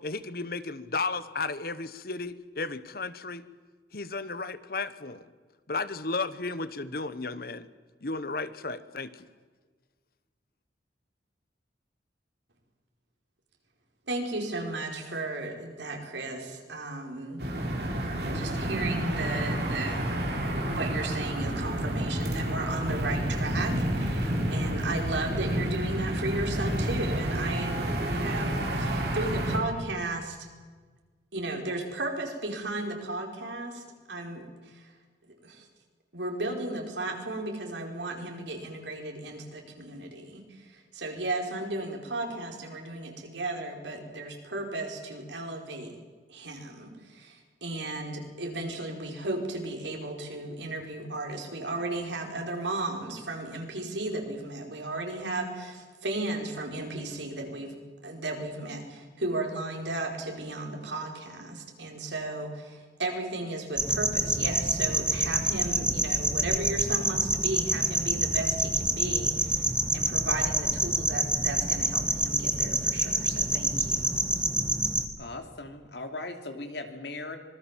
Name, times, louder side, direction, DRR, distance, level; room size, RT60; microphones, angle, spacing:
voice 1, 0.0-3.5 3.9-5.2 5.7-7.7 8.0-9.3, left 3 dB, 55° left, 14 dB, 1.2 m, -34 dB
voice 2, 14.1-17.4 18.0-20.1 20.6-30.5 31.3-34.9 35.3-35.7 36.1-45.9 46.3-57.7 58.0-74.3, right 2 dB, 85° right, 2 dB, 4.9 m, -35 dB
sound 1, 17.4-29.6, right 1 dB, 60° right, 4.6 m, -30 dB
sound 2, 63.8-75.1, right 1 dB, 5° right, 1.8 m, -27 dB
voice 3, 75.2-77.4, left 2 dB, 70° left, 6 dB, 2.8 m, -38 dB
25.5 x 20.5 x 7.4 m, 1.5 s
head